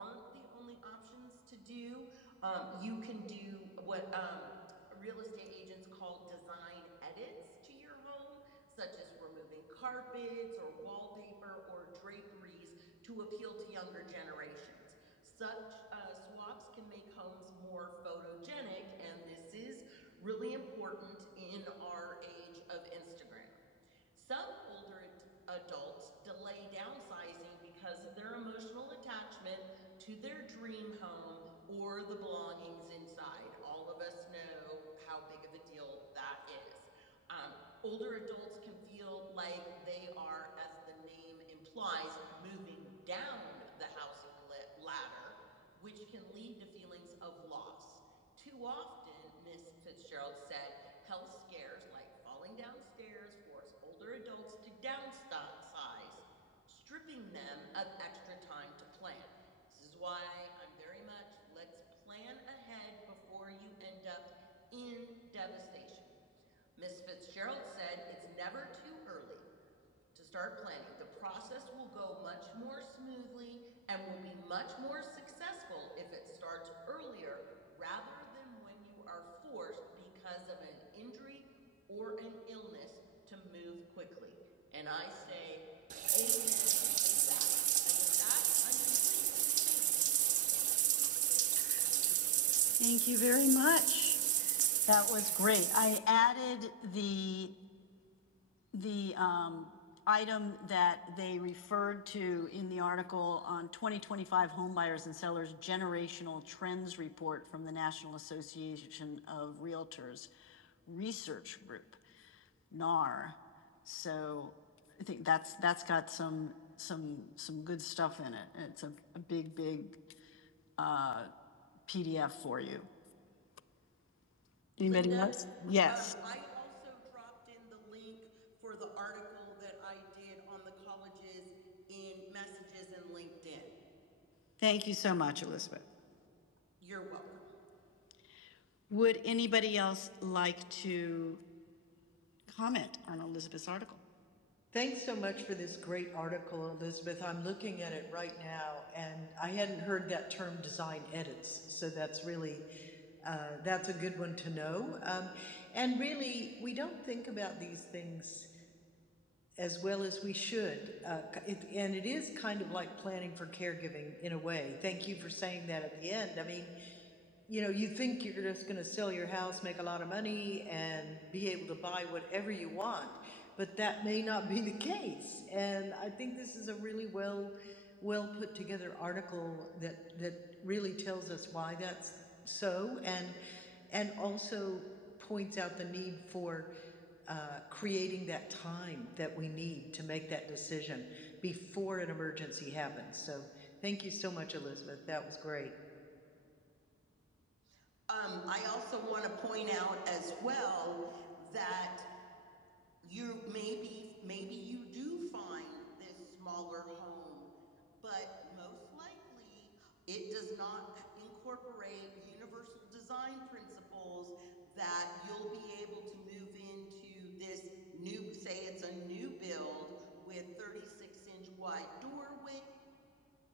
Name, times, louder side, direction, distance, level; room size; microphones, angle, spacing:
voice 1, 0.0-4.5 4.9-7.3 7.6-23.5 23.9-25.1 25.5-37.6 37.8-45.3 45.8-48.0 48.4-56.2 56.7-59.3 59.7-61.7 62.1-64.2 64.7-66.0 66.8-69.4 70.2-77.4 77.7-81.4 81.9-83.0 83.3-84.3 84.7-85.6 86.1-87.5 87.9-89.2 89.7-90.1 124.8-125.3 125.9-131.5 131.9-133.7 136.8-137.5 197.7-197.8 198.1-201.9 203.0-207.5 208.0-217.6 217.9-219.9 220.2-222.6, right 3 dB, 80° right, 1.8 m, -46 dB
Bathtub (filling or washing), 85.9-96.0, right 14 dB, 40° right, 0.4 m, -32 dB
voice 2, 91.6-91.9 92.8-94.6 94.9-97.5 98.7-99.7 100.1-110.3 110.9-111.8 112.7-113.3 113.9-114.5 115.0-116.5 116.8-119.9 120.8-121.3 121.9-122.9 124.8-125.3 125.6-125.9 134.6-135.8 138.3-138.5 138.9-141.4 142.5-143.9, left 6 dB, 90° left, 0.4 m, -35 dB
voice 3, 144.7-158.5 159.6-167.1 167.5-180.4 180.6-182.1 182.4-184.8 185.2-187.0 187.3-195.7, left 1 dB, 10° left, 1.0 m, -41 dB
28.0 x 13.0 x 7.9 m
head